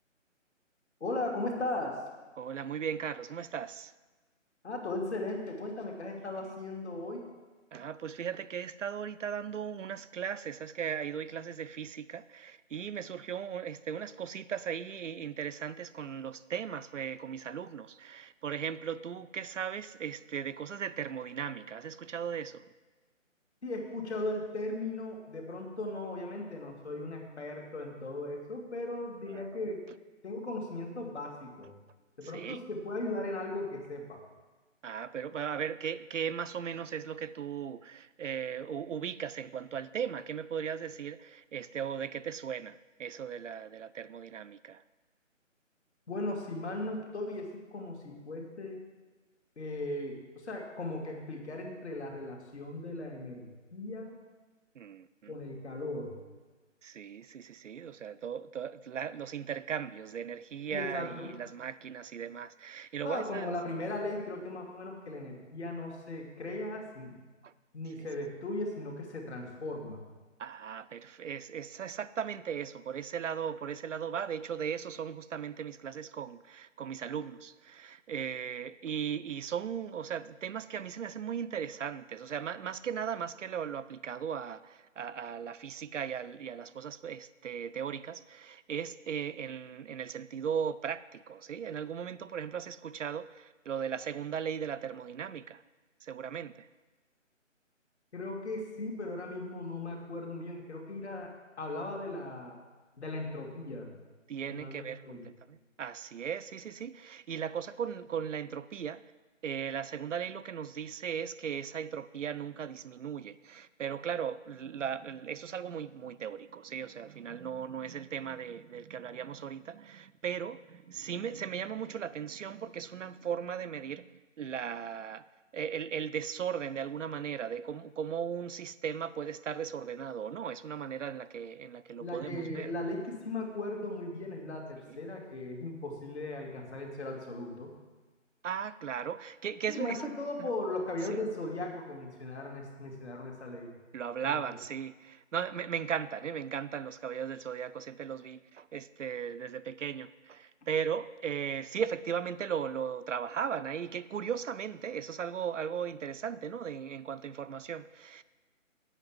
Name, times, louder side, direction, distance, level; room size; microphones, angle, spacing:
voice 1, 1.0-2.0 4.6-7.2 23.6-29.8 30.2-31.7 32.2-34.2 46.1-48.8 49.6-54.2 55.3-56.2 60.7-61.3 63.0-67.2 67.7-70.0 98.1-102.6 103.0-103.9 104.5-105.3 132.0-137.7 139.7-143.7 144.2-144.4, left 2 dB, 55° left, 2.0 m, -37 dB
voice 2, 2.4-3.9 7.7-22.6 29.3-29.5 32.2-32.6 34.8-44.8 54.8-55.3 56.8-63.5 67.4-67.5 70.4-95.6 96.0-96.7 104.3-105.2 105.5-109.0 109.4-124.1 124.4-125.2 125.5-132.7 134.9-135.0 138.4-140.1 140.4-140.5 143.9-158.2, right 8 dB, 70° right, 0.5 m, -37 dB
8.1 x 5.8 x 7.2 m
figure-of-eight pair, 160°, 39 cm